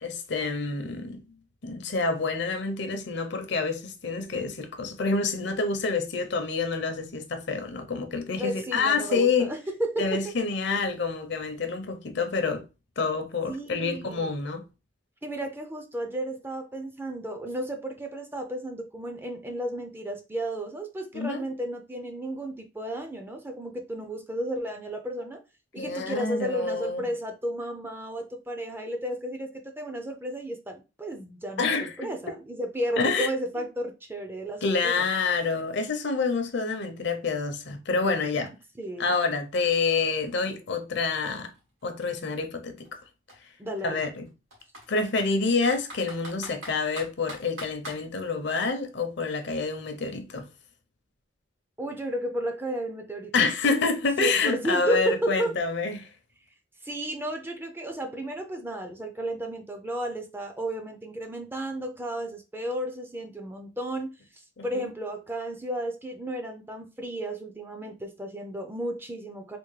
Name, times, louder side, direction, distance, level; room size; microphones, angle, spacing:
voice 1, 0.0-1.2 1.6-9.5 10.0-12.6 13.0-14.6 21.1-21.4 25.8-27.1 31.6-32.1 33.0-33.3 34.6-38.5 39.0-41.5 41.8-42.9 43.8-44.3 44.9-50.5 53.3-56.1 64.6-64.9, left 4 dB, 60° left, 0.6 m, -27 dB
voice 2, 8.4-10.3 13.5-14.3 15.2-25.4 25.7-34.9 38.8-39.1 43.6-44.0 51.8-53.5 54.2-55.5 56.8-69.6, right 1 dB, 10° right, 0.4 m, -33 dB
Computer keyboard, 40.1-42.1 42.8-43.0 43.3-43.4 44.0-45.3 45.7-48.0, equal, 80° right, 1.9 m, -43 dB
3.5 x 2.5 x 3.2 m
head